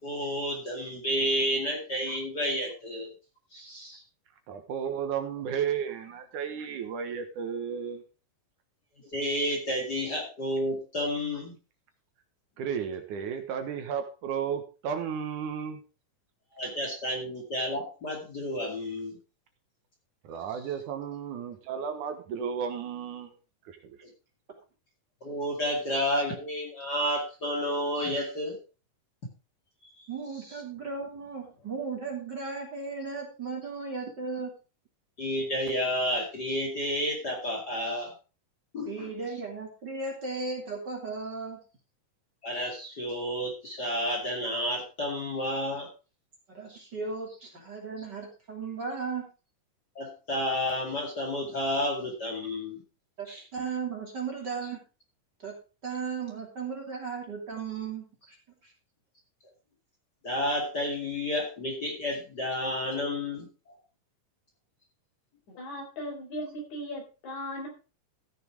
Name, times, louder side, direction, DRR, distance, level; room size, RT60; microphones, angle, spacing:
voice 1, 0.0-3.1 3.5-4.0 9.1-11.5 16.5-19.2 25.2-28.6 35.2-38.1 38.7-39.1 42.4-45.9 50.0-52.8 53.3-53.4 60.2-63.7, equal, 35° left, -1 dB, 2.4 m, -31 dB
voice 2, 4.5-8.0 12.6-15.8 20.2-23.3 23.7-24.0, right 7 dB, 70° right, 7 dB, 2.6 m, -33 dB
voice 3, 30.1-34.5 38.8-41.6 46.5-49.3 53.2-53.3 53.5-54.8 55.4-55.5 55.8-58.4 58.6-58.7, right 4 dB, 30° right, 0 dB, 3.3 m, -36 dB
voice 4, 65.5-67.7, equal, 60° left, 1 dB, 5.3 m, -37 dB
14.5 x 6.7 x 4.7 m, 0.33 s
omnidirectional pair, 3.8 m